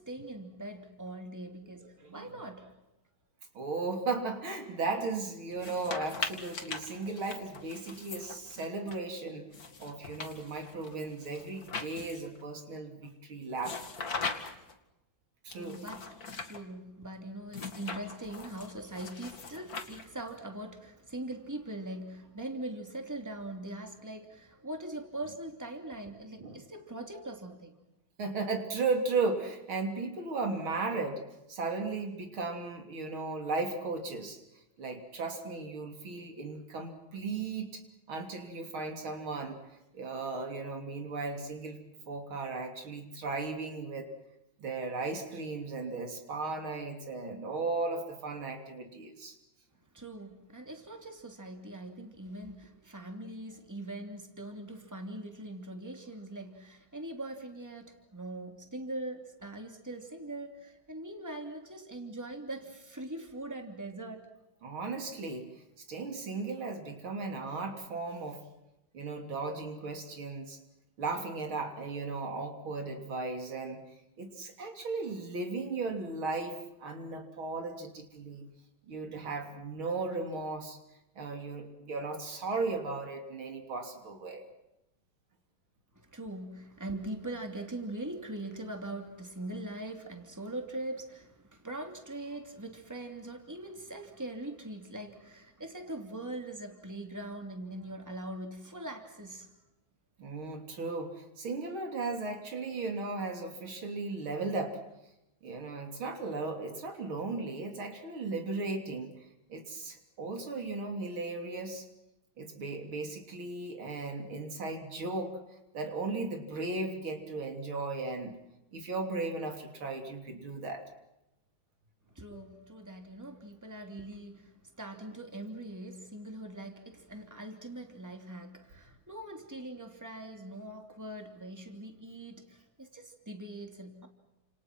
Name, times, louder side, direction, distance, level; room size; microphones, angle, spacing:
voice 1, 0.0-2.7 15.5-27.8 49.9-64.3 85.9-99.5 122.1-134.1, right 1 dB, 10° right, 2.9 m, -42 dB
voice 2, 3.5-9.5 9.8-13.8 15.4-15.8 26.4-26.6 28.2-31.2 31.5-34.4 34.8-37.8 38.1-39.6 39.9-41.8 42.1-44.1 44.6-49.4 64.6-68.5 68.9-70.6 71.0-73.8 74.2-78.5 78.9-80.8 81.2-84.5 100.2-104.8 105.4-109.2 109.5-111.9 112.4-115.4 115.7-118.4 118.7-120.8 122.3-122.7, right 3 dB, 90° right, 3.9 m, -36 dB
sound 1, 5.5-9.0 9.5-12.4 13.6-14.7 15.5-16.6 17.5-20.3, left 4 dB, 45° left, 2.6 m, -41 dB
30.0 x 28.0 x 6.1 m
omnidirectional pair, 2.2 m